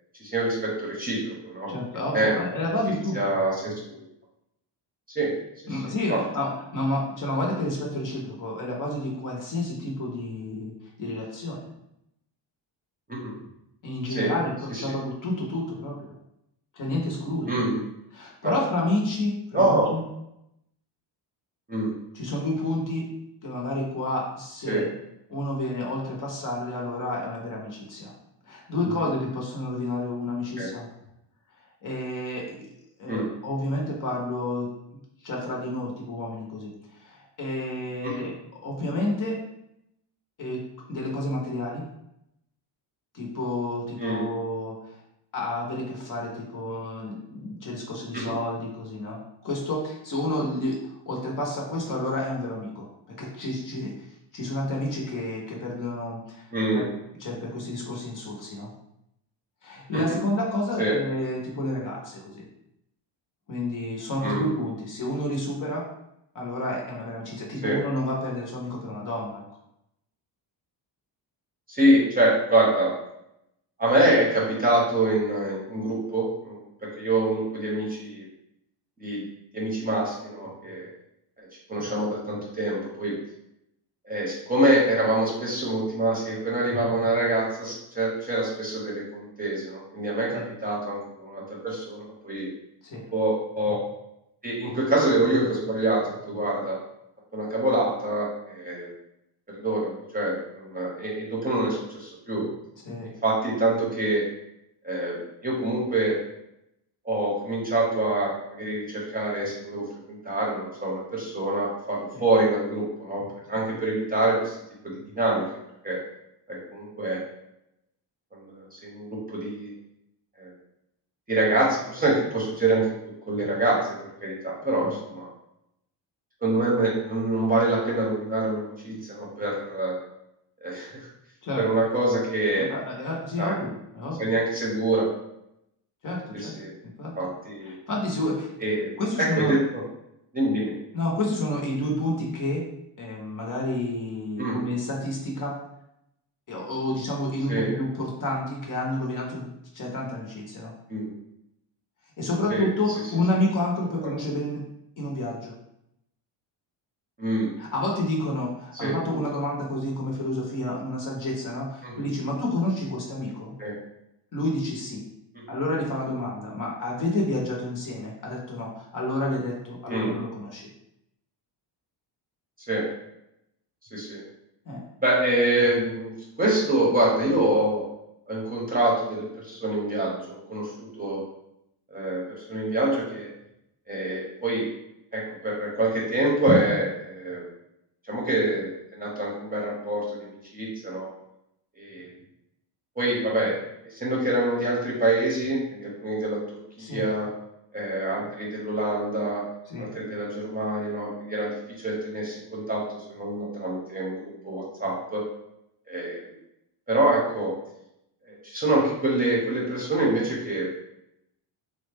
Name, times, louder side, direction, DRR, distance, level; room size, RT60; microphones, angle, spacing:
voice 1, 0.2-1.7 2.1-2.4 3.1-3.7 5.1-5.3 5.6-6.2 13.1-13.4 14.1-14.3 14.7-15.0 17.5-17.8 18.4-18.5 19.5-19.9 21.7-21.9 24.7-24.8 30.6-30.7 33.1-33.3 38.0-38.3 44.0-44.3 48.1-48.3 56.5-56.9 60.8-61.0 64.2-64.5 67.6-67.8 71.7-72.9 73.8-78.2 79.0-79.2 79.5-80.9 81.4-83.1 84.1-92.5 93.1-93.8 94.4-96.8 97.3-98.9 99.5-102.5 103.2-104.2 104.8-105.2 105.4-106.1 107.0-113.2 113.5-114.6 114.8-115.4 115.8-116.0 116.5-117.2 118.3-119.7 120.4-120.5 121.3-122.9 123.3-125.3 126.4-129.9 130.6-131.0 131.6-132.7 133.4-133.6 134.2-135.1 136.3-136.7 137.1-137.7 138.6-139.6 140.3-140.7 144.4-144.6 147.5-147.7 150.9-151.1 152.5-152.6 154.0-154.1 157.2-157.5 158.8-158.9 161.8-162.1 163.6-163.7 165.5-165.6 169.9-170.1 172.7-172.9 173.9-174.2 175.0-177.8 178.3-181.2 181.9-182.2 182.5-183.3 183.9-184.6 185.1-187.4 188.1-191.1 191.8-192.1 193.0-193.5 193.8-196.4 196.8-197.3 197.7-199.4 199.8-202.8 203.1-205.2 205.9-206.3 206.9-207.5 208.2-210.7, right 1 dB, 20° right, -4 dB, 0.7 m, -25 dB
voice 2, 1.7-3.2 5.7-10.7 11.0-11.6 13.8-16.1 16.7-17.6 18.1-20.0 22.1-23.1 23.4-24.9 25.3-28.1 28.5-30.9 31.8-32.6 33.0-34.7 35.2-38.3 38.6-39.4 40.4-40.6 40.9-41.9 43.1-45.0 45.3-54.1 54.3-56.9 57.2-58.7 59.6-62.4 63.5-65.9 66.3-69.4 90.3-90.4 92.8-93.0 102.8-103.1 112.1-112.2 113.5-113.6 124.8-124.9 131.4-131.6 132.5-134.3 136.0-136.6 136.8-137.1 137.6-138.5 139.0-139.6 140.9-142.7 143.0-145.6 146.5-149.5 149.7-150.7 152.2-154.6 155.0-155.5 157.6-163.5 164.3-165.0 165.5-170.7 174.7-174.8 196.8-197.0 199.7-199.9, left 1 dB, 40° left, -2 dB, 0.8 m, -30 dB
3.5 x 2.1 x 3.3 m, 0.80 s
cardioid pair, 140°, 47 cm